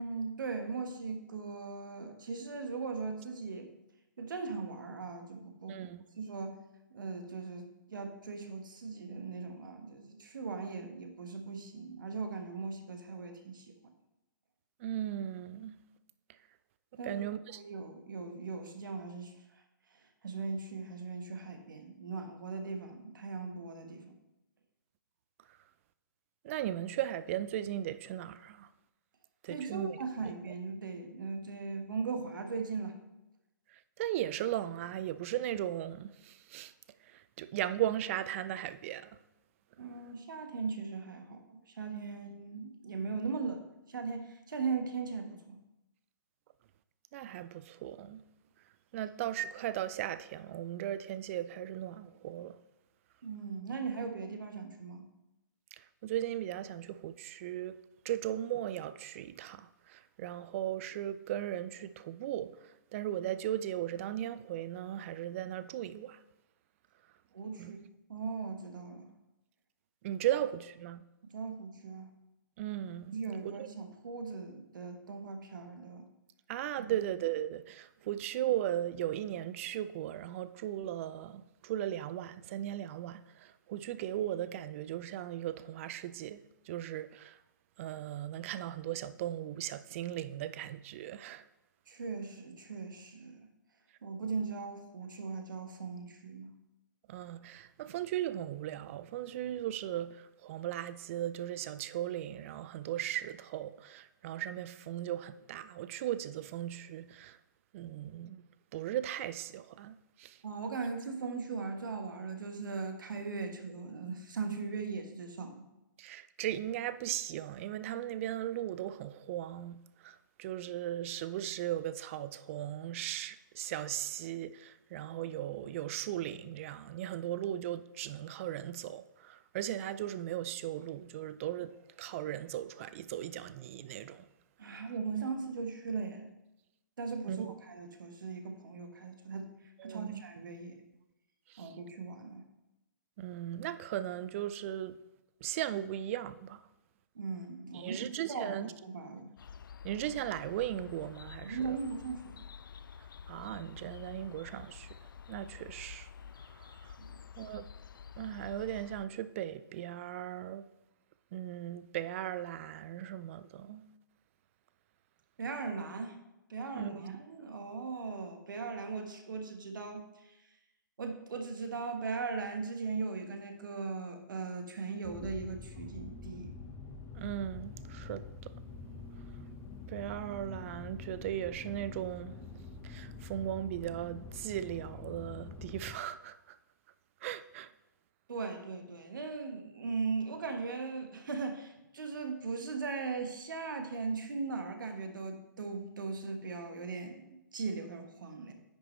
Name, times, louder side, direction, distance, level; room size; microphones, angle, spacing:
voice 1, 0.0-3.7 4.2-5.9 6.1-6.6 6.9-13.7 17.0-19.3 20.2-24.1 29.5-32.9 39.8-45.6 53.2-55.1 67.3-67.8 68.1-69.1 71.3-72.1 73.1-76.0 76.8-77.0 91.9-93.5 94.0-96.5 110.4-115.6 134.6-136.3 137.0-139.5 139.8-140.8 141.6-142.4 147.1-149.3 151.4-152.5 157.0-157.2 165.4-166.1 166.5-170.3 171.0-176.5 188.3-198.5, right 4 dB, 70° right, 1.2 m, -39 dB
voice 2, 5.7-6.0 14.8-15.8 17.0-17.6 26.4-28.7 29.4-30.0 30.2-30.3 34.0-36.7 37.1-39.1 47.1-48.2 48.9-52.6 56.0-57.8 58.0-62.5 62.9-66.2 67.6-67.7 70.0-71.0 72.6-73.2 73.4-73.7 76.5-86.4 86.7-87.4 87.8-91.4 97.1-107.4 107.7-108.4 108.7-110.4 116.0-134.3 134.7-134.8 137.3-137.6 139.8-140.2 141.5-141.7 143.2-145.0 145.4-146.6 147.7-148.7 149.8-151.8 153.3-154.9 155.3-156.1 156.6-156.9 157.4-157.7 158.2-160.6 161.3-163.8 166.7-167.2 177.1-178.5 179.9-182.4 182.8-186.6 187.2-187.7, right 12 dB, 40° right, 0.4 m, -37 dB
January Dawn Chorus, 149.4-159.1, left 7 dB, 75° left, 0.4 m, -49 dB
sound 1, 175.0-185.9, left 4 dB, 15° left, 1.2 m, -46 dB
9.6 x 6.0 x 3.2 m
figure-of-eight pair, 125°, 11 cm